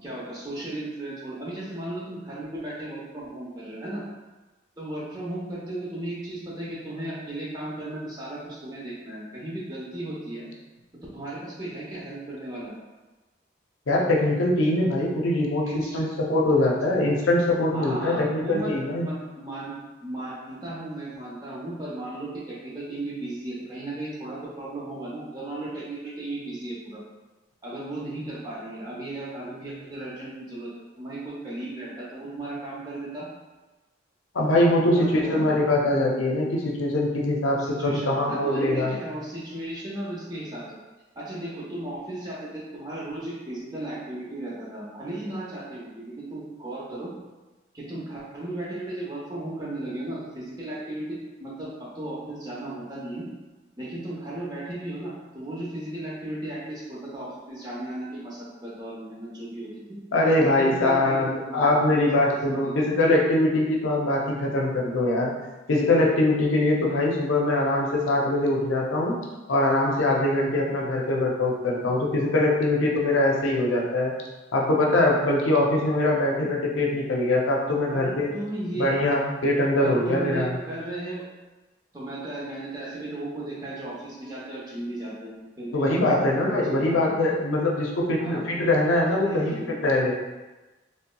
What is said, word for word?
क्या होता है सोशल इन्फ्लुएंस बोल, अभी जैसे मान लो तुम घर में बैठे वर्क फ्रॉम होम कर रहे हो, है ना? तो वर्क फ्रॉम होम करते हुए तुम्हें एक चीज पता है कि तुम्हें अकेले काम करना है, तो सारा कुछ तुम्हें देखना है, कहीं भी गलती होती है तो तुम्हारे पास कोई है क्या हेल्प करने वाला? यार टेक्निकल टीम है भाई, पूरी रिमोट इंस्टेंट सपोर्ट हो जाता है, इंस्टेंट सपोर्ट मिलता है, हाँ वो टेक्निकल मैं टीम है। मत मान मानता हूँ, मैं मानता हूँ, पर मान लो कि टेक्निकल टीम भी बिजी है तो कहीं ना कहीं थोड़ा तो प्रॉब्लम होगा ना। अगर मान लो टेक्निकल टीम ही बिजी है पूरा, अगर वो नहीं कर पा रही है अभी, अभी अगर अर्जेंट की जरूरत है, तुम्हारी कोई कलीग रहता तो वो तुम्हारा काम कर देता। अब भाई वो तो और सिचुएशन वाली बात आ जाती है ना, कि सिचुएशन किस हिसाब से कब सिचुएशन कहाँ हाँ तो वही बोलेगा। देख रहे हो, सिचुएशन और इसके हिसाब से। अच्छा देखो, तुम ऑफिस जाते थे, तुम्हारा रोज एक फिजिकल एक्टिविटी रहता था, भले ही ना चाहते हुए भी, लेकिन तुम गौर करो कि तुम घर में बैठे बैठे जब वर्क फ्रॉम होम करने लगे हो ना, तो फिजिकल एक्टिविटी मतलब अब तो ऑफिस जाना होता नहीं है, लेकिन तुम घर में बैठे भी हो ना, तो वो जो फिजिकल एक्टिविटी एटलीस्ट होता था ऑफिस जाने आने की मशक्कत और मेहनत जो भी होती थी, अरे वो भाई फिजिकल साहब, एक्टिविटी तुम्हारा आप मेरी बात सुनो, फिजिकल एक्टिविटी की तो आप बात ही खत्म कर दो यार। फिजिकल एक्टिविटी के लिए तो भाई सुबह मैं आराम से सात बजे उठ जाता हूँ, और आराम से आधे घंटे अपना घर पे वर्कआउट करता हूँ, तो फिजिकल एक्टिविटी तो मेरा ऐसे ही हो जाता है। आपको पता है, बल्कि ऑफिस में मेरा बैठे बैठे पेट निकल गया था, अब तो मैं घर अरे पे तुम ये बढ़िया पेट अंदर अगर हो गया तुम ये मेरा। कर रहे हो, तो मैं तो मैंने तो ऐसे भी लोगों को देखा है जो ऑफिस भी जाते हैं और जिम भी जाते हैं, फिर तो भी वही बात है ना भाई, वही बात है, मतलब जिसको फिट हाँ फिट रहना है ना, वो कहीं भी फिट रहे।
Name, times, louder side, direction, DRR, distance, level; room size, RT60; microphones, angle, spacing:
voice 1, 0.0-4.0 4.8-10.5 11.1-12.7 15.6-16.1 17.7-27.0 27.6-30.7 31.0-33.3 34.9-35.4 37.6-40.6 41.2-47.1 47.7-53.3 53.8-60.0 60.4-61.9 62.3-62.7 66.9-67.0 77.9-78.9 79.8-81.2 81.9-87.2 88.2-88.4 89.2-89.7, right 1 dB, 20° right, -6 dB, 0.7 m, -35 dB
voice 2, 13.9-15.6 15.9-19.1 34.3-38.9 60.1-65.3 65.7-69.2 69.5-74.1 74.5-78.3 78.8-80.6 85.7-90.1, left 1 dB, 90° left, -2 dB, 0.6 m, -23 dB
3.1 x 2.9 x 2.2 m, 1.1 s
head